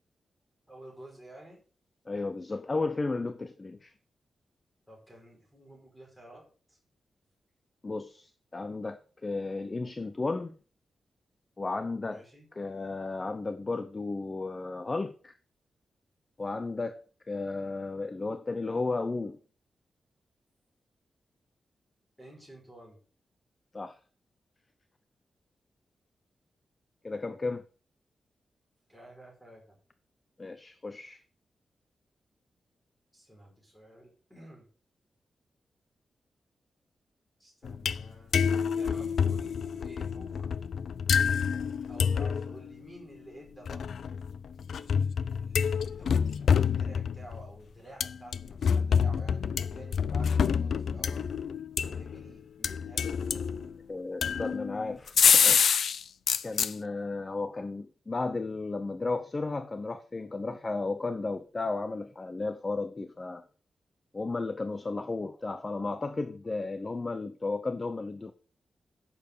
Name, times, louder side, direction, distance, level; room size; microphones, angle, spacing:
voice 1, 0.7-1.6 4.9-6.8 12.1-12.5 22.2-23.0 28.9-29.8 33.1-34.6 37.4-38.3 38.8-40.5 41.9-44.1 44.7-51.3 51.9-53.1, right 1 dB, 5° left, 5.6 m, -51 dB
voice 2, 2.1-3.9 7.8-10.5 11.6-12.2 12.6-15.3 16.4-17.0 17.3-19.4 23.7-24.0 27.0-27.6 30.4-31.2 53.9-55.6 56.4-63.4 64.1-68.3, left 3 dB, 25° left, 0.7 m, -34 dB
sound 1, 37.6-38.1 38.3-42.6 43.7-47.5 48.0-52.3 52.6-53.7 54.2-56.0 56.3-56.7, left 7 dB, 70° left, 0.5 m, -27 dB
11.0 x 7.1 x 6.8 m
wide cardioid pair, 160°, 0 cm